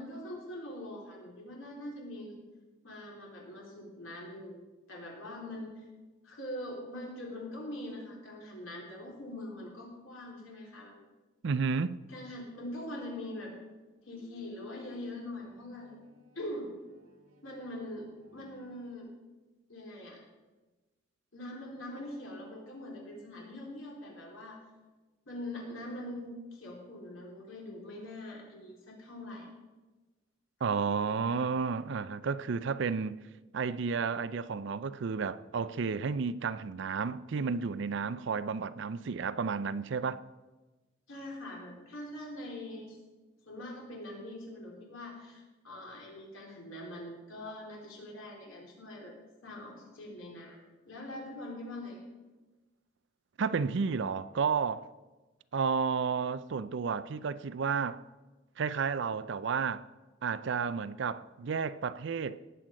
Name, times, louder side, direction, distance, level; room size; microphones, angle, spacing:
voice 1, 0.0-2.4 2.8-4.6 4.9-5.7 6.2-11.0 12.1-13.6 14.0-15.9 16.4-16.7 17.4-19.1 19.7-20.2 21.3-24.6 25.3-29.5 31.3-31.5 41.1-43.0 43.4-49.1 49.4-52.0, left 1 dB, 70° left, 3.6 m, -43 dB
voice 2, 11.4-12.0 30.6-33.2 33.5-40.2 53.4-54.9 55.5-58.0 58.6-59.9 60.2-62.4, right 5 dB, 60° right, 0.4 m, -32 dB
Bowed string instrument, 13.9-19.0, left 4 dB, 85° right, 2.0 m, -58 dB
18.0 x 7.8 x 5.1 m
head